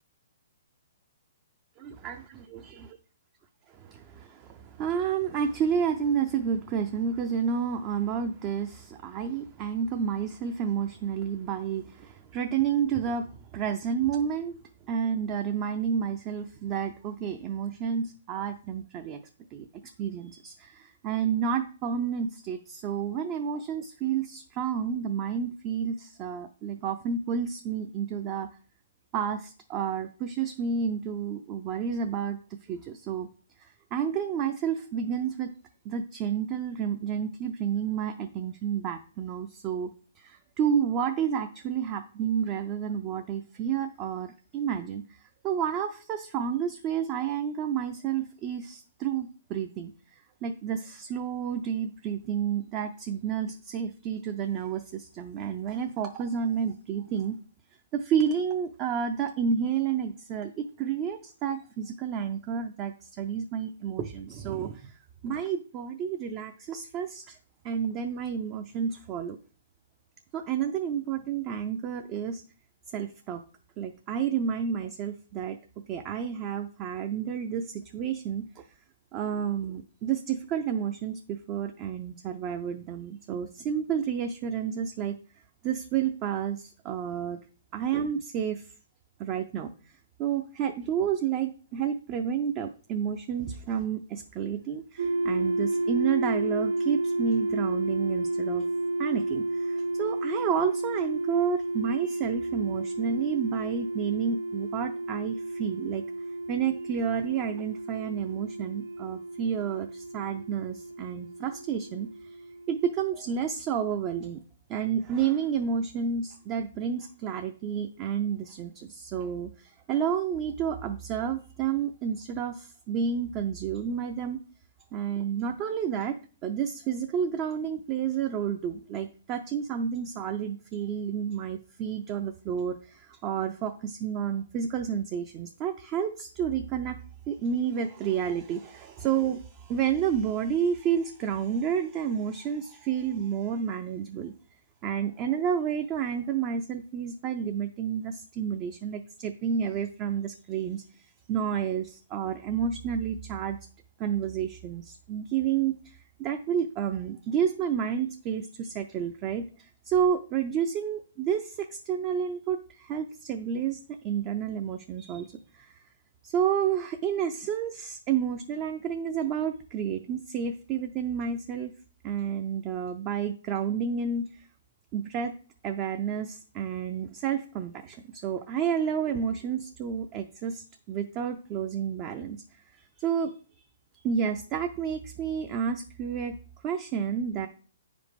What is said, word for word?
Um, actually, I think that's a good question because you know about this. I anchor myself emotionally by returning to the present moment and uh, reminding myself that okay, emotions are temporary expe- experiences and not permanent states. So when emotions feel strong, the mind feels uh, like often pulls me into the past or pushes me into worries about the future. So anchoring myself begins with the gentle, rem- gently bringing my attention back to now. So, to what is actually happening rather than what I fear or imagine. So, one of the strongest ways I anchor myself is through breathing, like the slow, deep breathing that signals safety to the nervous system. And when I focus on my breathing, the feeling, uh, the inhale and exhale, it creates that physical anchor that studies my emotions. So my body relaxes first and then my emotions follow. So another important anchor is self-talk. Like I remind myself that okay, I have handled this situation, um, this difficult emotions before and survived them. So simple reassurances like this will pass or I am safe right now. So he- those like help prevent uh, emotions from escalating, and this inner dialogue keeps me grounding instead of panicking. So I also anchor myself emotionally by naming what I feel. Like when I clearly identify an emotion, uh, fear, sadness, and frustration, it becomes less overwhelming. And naming emotions that brings clarity and distances. So allowing me to observe them instead of being consumed by them. And not only that, uh, this physical grounding plays a role too, like touching something solid, feeling my feet on the floor, or focusing on physical sensations. That helps to reconnect me with reality. So, when the body feels grounded, the emotions feel more manageable. And another way to anchor myself is by limiting the stimulation, like stepping away from the screens, noise, or emotionally charged conversations. Giving that will um, gives my mind space to settle, right? So reducing this external input helps stabilize the internal emotions also. So, in essence, emotional anchoring is about creating safety within myself, and uh, by grounding in breath, awareness, and self compassion. So, I allow emotions to exist without losing balance. So, yes, that makes me ask you a question that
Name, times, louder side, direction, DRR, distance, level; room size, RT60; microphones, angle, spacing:
voice 1, 1.8-2.9 3.7-14.6 14.9-19.2 19.5-28.5 29.1-32.4 32.7-33.3 33.6-35.5 35.8-39.9 40.2-49.9 50.4-57.4 57.9-65.0 65.2-67.4 67.6-69.4 70.3-72.4 72.9-73.4 73.8-75.6 75.9-78.6 79.1-85.2 85.6-87.4 87.7-88.7 89.2-89.7 90.2-98.6 99.0-106.0 106.5-112.1 112.7-114.4 114.7-124.4 124.9-137.0 137.3-144.3 144.8-150.8 151.3-153.6 154.0-165.8 166.2-171.7 172.0-174.5 174.9-175.3 175.6-182.4 183.0-183.3 184.0-186.4 186.6-187.5, right 7 dB, 20° right, 6 dB, 0.4 m, -30 dB
sound 1, 95.0-112.9, right 2 dB, 85° right, 1.1 m, -32 dB
9.1 x 5.1 x 5.0 m, 0.41 s
hypercardioid pair, 175°, 0 cm